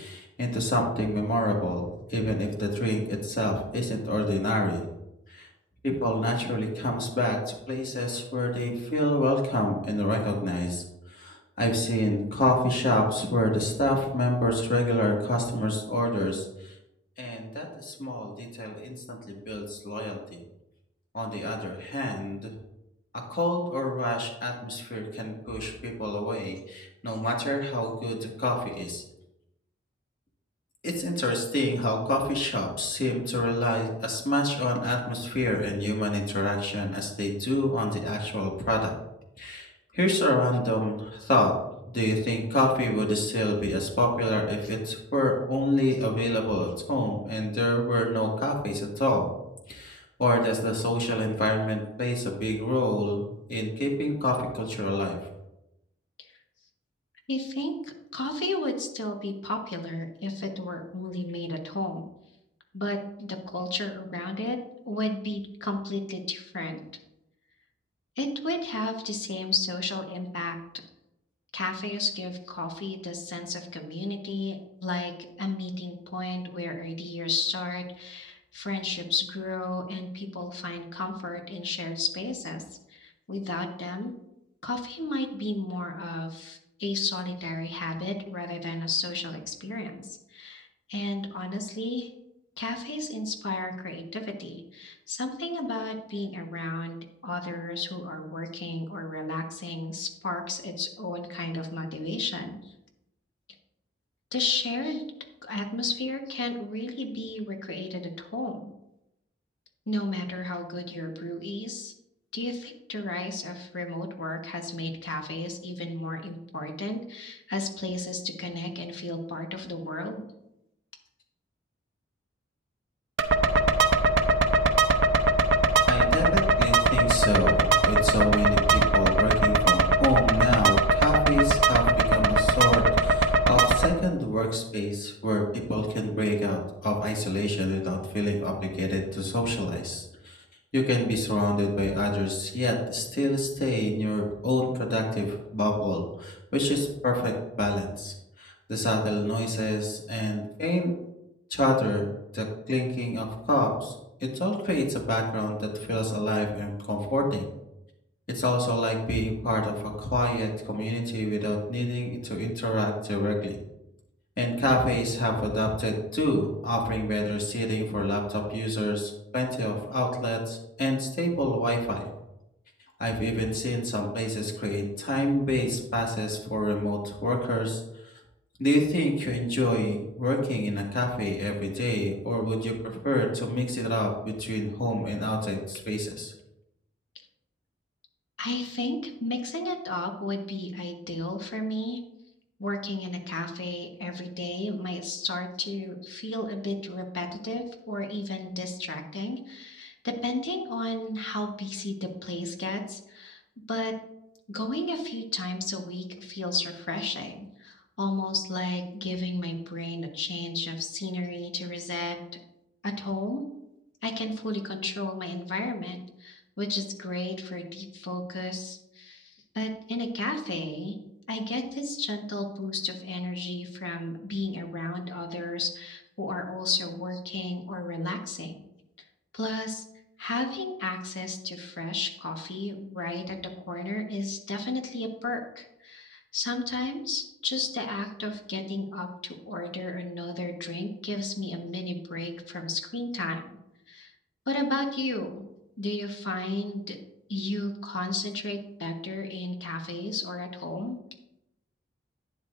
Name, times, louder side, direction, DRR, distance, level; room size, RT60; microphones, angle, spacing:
voice 1, 0.0-4.9 5.3-5.5 5.8-10.8 11.1-16.7 17.2-20.4 21.1-22.5 23.3-29.0 30.8-38.9 39.4-41.5 41.9-49.3 49.7-55.2 125.8-140.4 140.7-147.3 147.6-150.9 151.5-152.1 152.3-153.9 154.2-157.4 158.3-163.6 164.4-172.1 173.0-177.8 178.6-184.1 184.4-186.3, left 1 dB, 45° left, 0 dB, 2.0 m, -27 dB
voice 2, 57.3-57.7 58.1-62.0 62.7-64.6 64.8-66.8 68.2-70.6 71.5-75.1 75.4-82.6 82.9-84.1 84.6-92.1 92.6-97.0 97.2-102.7 104.3-105.0 105.4-108.7 109.9-111.9 112.3-120.3 188.4-192.0 192.6-203.4 203.7-203.9 204.5-212.2 212.8-213.4 214.0-221.0 221.3-228.6 229.3-229.8 230.2-233.4 233.7-243.4 243.9-244.1 244.5-245.4 245.8-247.0 247.3-251.0, left 2 dB, 80° left, 4 dB, 1.4 m, -33 dB
sound 1, 123.2-133.9, right 2 dB, 75° right, 0.8 m, -21 dB
11.5 x 9.8 x 2.6 m, 0.85 s
head